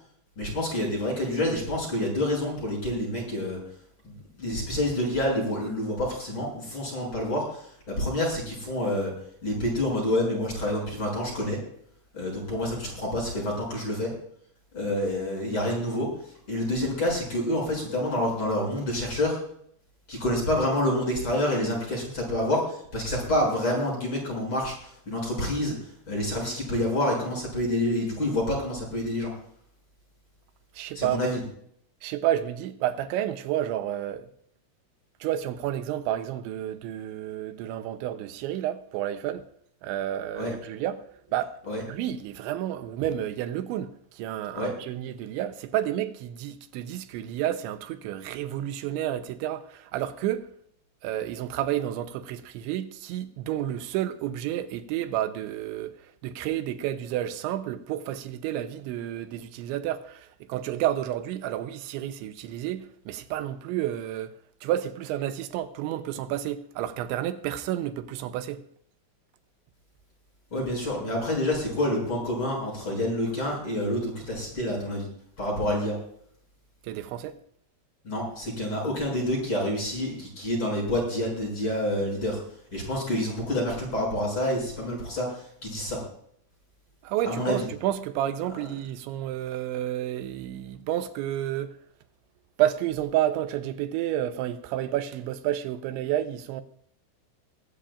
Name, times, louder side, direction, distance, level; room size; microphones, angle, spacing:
voice 1, 0.4-3.6 4.0-9.1 9.4-11.6 12.1-14.1 14.7-19.4 20.1-25.7 26.1-29.3 30.9-31.4 40.3-40.5 41.7-41.8 44.5-44.7 70.5-75.1 75.4-76.0 78.0-82.4 82.7-86.0 87.2-87.7, left 1 dB, 25° left, 7.9 m, -28 dB
voice 2, 30.7-31.2 32.0-34.3 35.2-39.4 39.8-41.0 41.3-41.6 41.9-50.5 51.0-68.6 76.8-77.4 87.0-91.8 92.6-96.6, right 12 dB, 90° right, 3.2 m, -30 dB
21.5 x 16.0 x 2.5 m
omnidirectional pair, 5.2 m